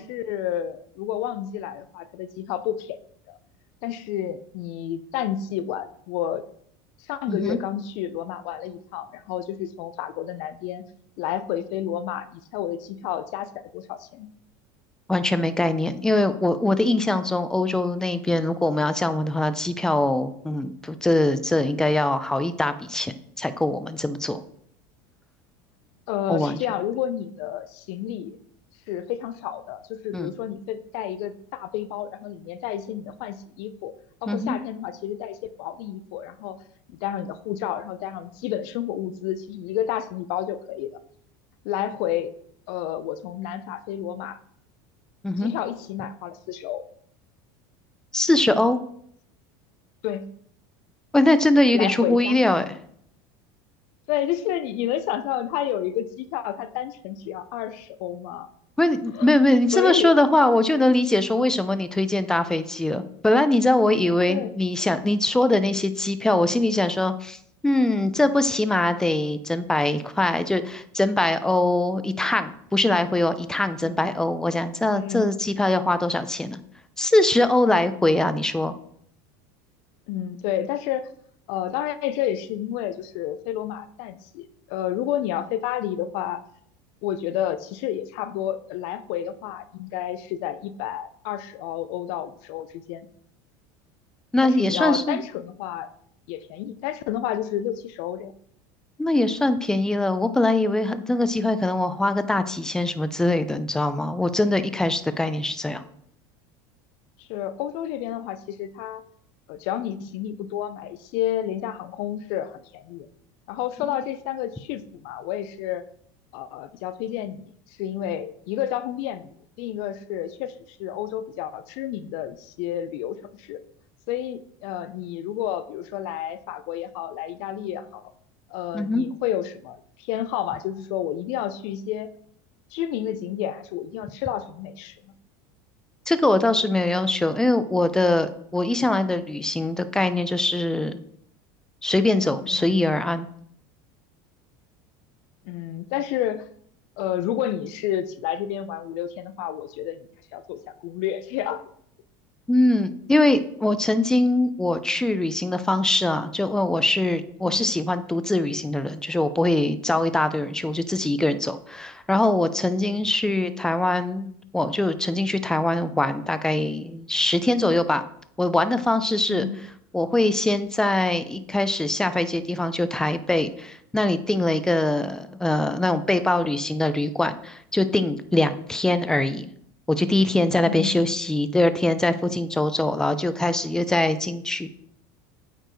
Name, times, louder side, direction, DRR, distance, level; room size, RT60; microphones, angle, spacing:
voice 1, 0.0-3.0 3.3-3.4 3.8-6.4 7.1-10.8 11.2-14.3 26.1-28.4 28.9-33.9 34.2-36.6 36.9-41.0 41.6-42.3 42.7-44.4 45.4-46.8 50.0-50.2 51.7-52.4 54.1-58.5 59.1-59.3 59.7-60.1 64.3-64.5 73.8-74.0 74.9-75.2 80.1-81.1 81.5-86.4 87.0-93.1 94.4-95.9 96.3-98.3 107.2-109.0 109.5-113.1 113.5-115.8 116.3-117.4 117.8-119.3 119.6-120.5 120.8-123.6 124.1-128.0 128.5-132.1 132.7-135.1 142.5-142.7 145.5-146.4 147.0-150.0 150.3-151.6 157.5-157.7 163.2-163.4 169.3-169.6 180.7-181.0, left 11 dB, 65° left, 14 dB, 0.5 m, -30 dB
voice 2, 7.3-7.6 15.1-24.4 26.3-26.6 30.1-30.3 34.3-34.6 45.2-45.5 48.1-48.8 51.1-52.7 58.8-67.4 67.6-76.6 77.0-78.7 94.3-95.2 99.0-105.8 128.7-129.0 136.1-141.0 141.8-143.3 152.5-168.0 168.4-169.5 169.9-179.5 179.9-184.7, left 2 dB, 5° left, 11 dB, 0.4 m, -22 dB
8.9 x 4.5 x 3.1 m, 0.67 s
supercardioid pair, 130°, 11 cm